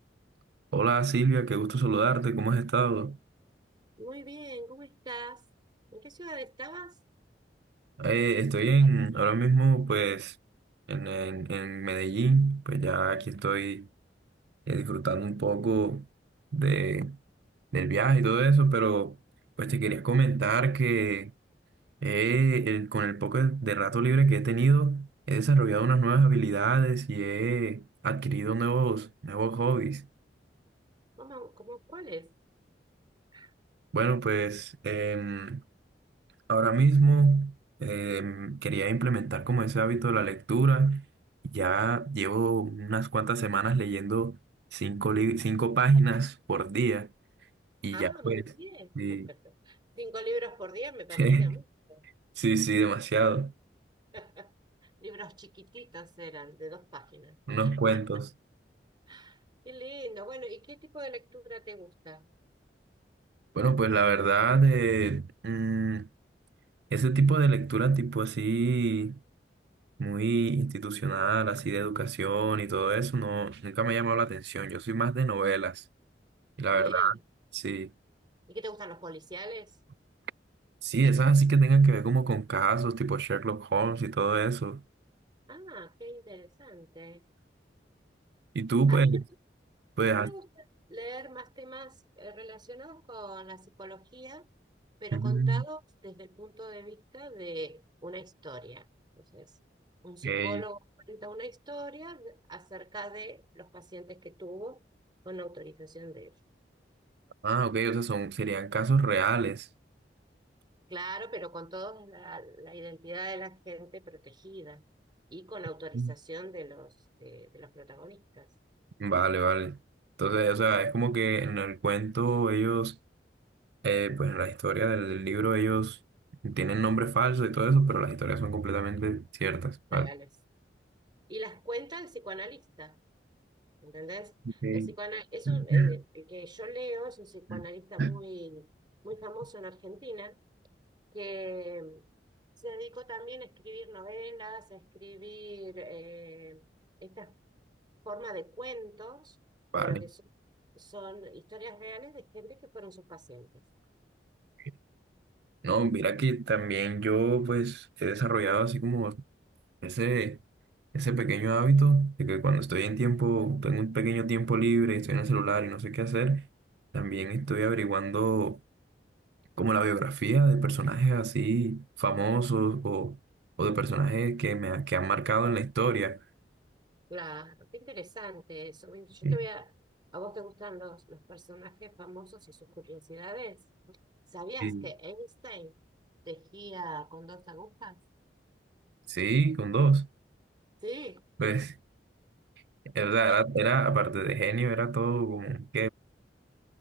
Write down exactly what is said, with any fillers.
Hola Silvia, qué gusto saludarte, ¿cómo has estado? Muy bien, ¿cómo estás? ¿En qué ciudad estabas? Eh, estoy en, ahora mismo pues en, en, en Medellín, pues ya aquí estoy eh, disfrutando un poco de, del viaje y todo eso, pero pues te quería comentar que eh, el- con el poco de rato libre que he tenido, he desarrollado unas nuevas habilidades y he adquirido nuevos, nuevos hobbies. ¿Cómo, cómo cuáles? Bueno, pues... em, ahora mismo em, quería implementar como ese hábito de la lectura. Ya llevo unas cuantas semanas leyendo cinco, li- cinco páginas por día y ya Ah, muy pues, bien. sí, Cinco libros por día me parecía mucho. sí, sí, demasiado. Libros chiquititos eran, de dos páginas. Unos cuentos. Qué lindo. Bueno, ¿y qué tipo de lectura te gusta? Bueno, pues la verdad, eh, mm, ese tipo de lectura tipo así, muy institucional, así de educación y todo eso, no, nunca me ha llamado la atención. Yo soy más de novelas. Y la verdad, Bien. sí. ¿Y qué te gustan los policiales? Sí, esas así que tengan que ver como con casos tipo Sherlock Holmes y todo eso. Ah, qué interesante. Y tú, A pues, mí, pues, a mí me ah, gusta leer más temas eh, relacionados con la psicología, pero ujú, contados desde el punto de vista de una historia. Entonces, un ok, psicólogo cuenta una historia de- acerca de los pacientes que tuvo con la autorización de ellos. ah, ok, o sea, son, serían casos reales. Claro, pero con toda la, la identidad de la gente protegida y con autorización de los, de de los protagonistas. Vale, vale. Entonces, o sea, es como que en el cuento ellos, eh, pues en la historia del, del libro ellos tienen nombres falsos y todo eso, pero las historias son completamente ciertas. Vale. Reales. Y las cuenta el psicoanalista. ¿Entendés? El Ok. psicoana- es un, eh, el que yo leo es un psicoanalista muy, muy famoso en Argentina, que se dedicó también a escribir novelas, a escribir eh, esta forma de cuentos, pero que Vale. son, son historias reales de gente que fueron sus pacientes. No, mira que también yo, pues, he desarrollado así como ese, ese pequeño hábito de que cuando estoy en tiempo, tengo un pequeño tiempo libre, estoy en el celular y no sé qué hacer, también estoy averiguando como la biografía de personajes así famosos o, o de personajes que me ha- que han marcado en la historia. Claro, qué interesante eso. Bueno, yo te voy Sí, a... ¿A vos te gustan los, los personajes famosos y sus curiosidades? ¿Sabías sí, que Einstein tejía con dos agujas? sí, con dos. Sí. Pues, o sea, era, era, aparte de genio, era todo como que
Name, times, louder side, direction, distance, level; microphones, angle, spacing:
voice 1, 0.7-3.2 8.0-10.3 10.9-13.9 14.7-16.1 16.5-17.2 17.7-19.2 19.6-21.3 22.0-30.1 33.9-35.6 36.5-37.5 37.8-41.0 41.4-44.4 44.7-47.1 47.8-48.4 49.0-49.3 51.2-51.6 52.4-53.5 57.5-58.3 63.5-66.1 66.9-69.2 70.0-75.8 76.6-77.2 77.5-77.9 80.8-84.8 88.5-89.2 90.0-90.3 95.1-95.6 100.2-100.6 107.4-109.7 115.9-116.1 119.0-119.8 120.2-123.0 123.8-126.0 126.4-130.1 134.6-134.9 135.5-136.0 137.5-137.6 138.0-138.2 149.7-150.0 155.6-159.2 159.8-160.4 160.9-166.5 166.9-168.6 169.6-173.2 173.6-176.2 179.2-179.4 184.6-184.9 189.1-190.1 191.4-191.8 192.9-195.9, right 5 dB, 65° right, 0.5 m, -26 dB
voice 2, 4.0-5.4 5.9-7.0 31.2-32.3 33.3-33.5 47.9-51.6 51.9-52.0 54.1-54.5 54.8-58.0 59.1-59.4 59.6-62.3 76.7-77.2 78.5-79.8 85.5-87.2 88.9-89.2 90.0-94.5 95.0-98.9 99.2-99.5 100.0-100.8 101.1-104.8 105.2-106.4 110.9-114.8 115.3-116.9 117.2-118.5 129.9-130.3 131.3-133.0 133.8-138.7 139.0-140.4 141.1-142.1 142.6-146.7 147.0-147.3 148.0-149.4 149.8-150.2 150.8-153.5 177.1-179.7 180.1-184.0 184.3-185.7 186.2-188.0 190.8-191.2 193.3-193.4, right 2 dB, 25° right, 4.4 m, -42 dB
head